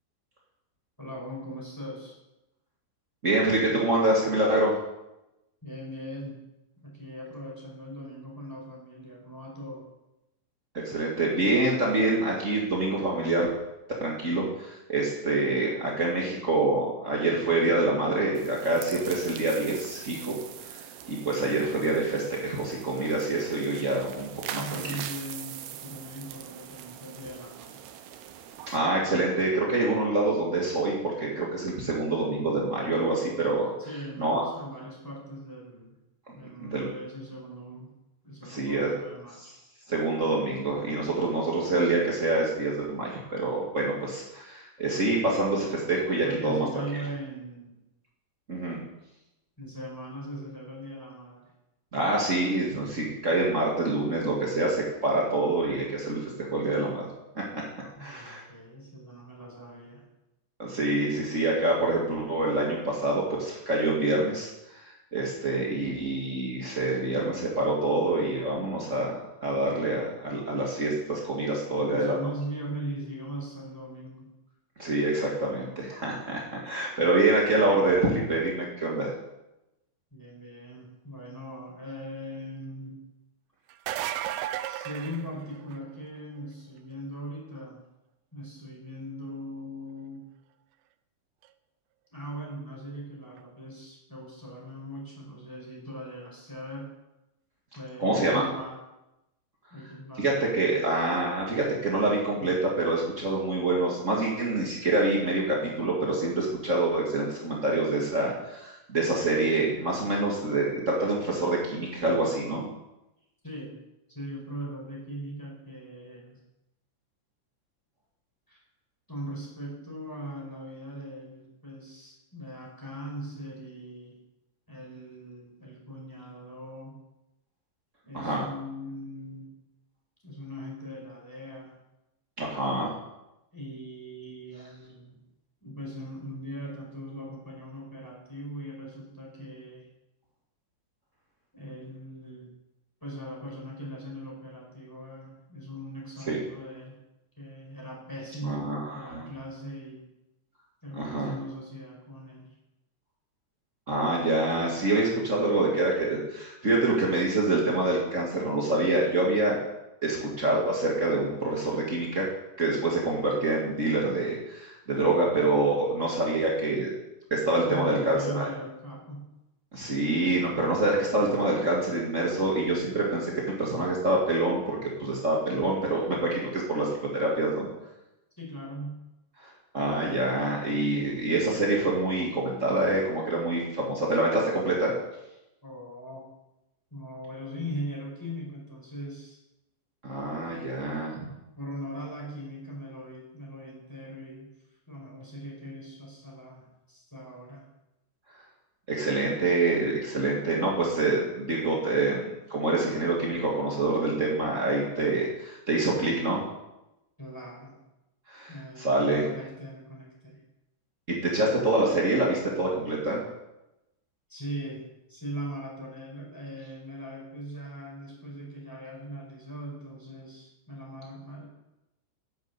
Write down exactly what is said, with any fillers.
Hola Juan, ¿cómo estás? Bien, Felipe, ¿tú cómo andas? Qué milagro. Bien, bien. Aquí aprovechando el domingo con la familia. ¿Cómo va todo? Excelente. Bien, también aquí domingo familiar tranquilo. Este, acá en México, ayer fue Día de la Madre, acá siempre es el día diez fijo, y pues ayer fue día de festejos y comidas y eso, y yo ya un poco más tranquilo. Sí, aquí también en Colombia también fue el Día de la Madre. Ah, excelente. Creo que hay algunos lados donde es hoy, porque creo que es el segundo domingo de mayo, algo así, pero Sí, en no, varios, en varias partes del, del del, mundo es el segundo, el segundo sí, eh, domingo de mayo. segundo domingo, y nosotros, nosotros sea el día que sea, es diez de mayo, pero bueno, pues eh, sí, pasando ese festejo y aquí Aquí, todo aquí más tranquilo. también Ujú. en semana se celebra el Día de la Madre. Ah, sí, si cae en martes, lunes, lo que sea, se para todo y hay que hacer el festejo el Día de la Madre. Ah, ok, esa no me la sabía. Sí, sí, sí, acá, por ejemplo, el año pasado, pues cayó en viernes, este, y, y se, el viernes se paró todo y vámonos a, a darle a, a- a las fiestas, comidas todo el Día de la Madre. Hacemos viernes y sigamos hasta el domingo. Sí, exactamente. Pero bien, aquí a la orden, Felipe, dime qué onda. Bien, bien. Bueno, em, serie en particular que me estoy viendo ahorita, me estoy viendo... Ah, bueno, una serie que la verdad pues me gustó verme mucho, no sé si tú la llegaste a ver, fue ¿Cómo se llama? Breaking Bad. Breaking Bad. Fíjate que, ah, fíjate que no la vi completa, pero he escuchado muy buenos, más bien ni siquiera vi medio capítulo, pero siempre he escuchado excelentes comentarios de esa, de esa serie, más o menos de- trata de un profesor de química, algo así, ¿no? Sí, sí, un profesor de química que con respecto a la vida de él, pues le da cáncer y el, el cuñado es Ajá, un, es un agente de la D E A ajá, y él, pues un, un día de tantos lo acompañó a un operativo y resulta que él, pues a la persona que le hacen el operativo eh, es un ex sí, amigo de él que era pésimo en la ah, clase y termina ajá. haciendo sociedad con él. Ah, ya, sí había escuchado algo de que era que, fíjate lo que me dices del tema del cáncer, no lo sabía. Yo había escuchado acerca de un profesor de química que después se convertía en dealer de, de droga, pero no sabía que estaba el tema del cáncer. Capo, era capo. Sí, no, pero no sabía que estaba el tema del cáncer inmerso, y yo siempre pensé que el personaje estaba pelón porque pues estaba pelón, pero me imagino que es por las quimioterapias, ¿no? Sí, claro. Ah, ya, y, y esa serie fue muy comentada, ¿eh? Como que era muy famosa. ¿Te la aventaste completa? Oh, no, yo soy ingeniero químico, entonces Ah, ya. por honor a la química me lo vi, me lo vi entero y uf, la mejor serie que he visto hasta la, hasta ahora. Excelente, excelente. No, pues eh, digo, te- como eres ingeniero químico conocedor del tema, ahí te, te hizo clic, ¿no? Claro, me, me Sale. conecté, me conecté. ¿Y te echaste toda la serie? ¿La viste toda completa? Sí, sí, la maratoné, eh, me la vi pues ya después de que ya había finalizado, entonces me la, ma- ma-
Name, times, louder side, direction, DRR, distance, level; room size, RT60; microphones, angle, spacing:
voice 1, 1.0-2.1 5.6-6.4 6.8-9.9 10.9-11.0 24.5-27.9 32.3-32.6 33.8-36.0 36.3-37.9 38.2-39.6 46.2-47.8 49.6-51.5 58.0-60.0 71.8-74.3 80.1-83.0 84.6-87.8 88.3-90.3 92.1-96.9 97.7-98.8 99.7-100.8 113.4-113.8 114.1-116.4 118.5-118.6 119.1-124.2 124.7-126.9 128.0-129.5 130.2-131.7 133.5-135.2 135.6-139.9 141.5-142.5 143.0-147.0 147.4-150.0 150.8-152.5 167.6-169.3 178.4-179.0 185.6-186.2 186.9-189.4 191.6-194.5 194.9-197.6 207.2-207.8 208.5-210.4 214.3-221.5, equal, 5° left, -3 dB, 4.5 m, -40 dB
voice 2, 3.2-4.8 10.7-13.5 14.0-24.6 24.9-25.0 28.7-33.7 34.2-34.4 36.3-36.4 36.6-36.9 38.4-38.9 39.9-46.7 48.5-48.8 51.9-57.1 57.3-58.4 60.6-69.1 69.4-72.2 74.8-79.1 98.0-98.4 100.2-112.7 128.1-128.4 132.4-132.9 146.3-146.4 148.4-149.3 150.9-151.3 153.9-159.6 160.0-162.3 162.6-166.9 167.3-168.5 169.7-177.7 179.4-184.9 190.0-191.2 198.9-206.4 208.3-209.2 211.1-213.2, right 2 dB, 60° right, -3 dB, 0.8 m, -26 dB
sound 1, 18.3-28.8, right 10 dB, 75° right, 2.8 m, -42 dB
sound 2, 83.7-85.9 91.5-91.6 93.4-93.5, right 13 dB, 90° right, 3.2 m, -33 dB
11.0 x 11.0 x 8.3 m, 0.94 s
omnidirectional pair, 5.4 m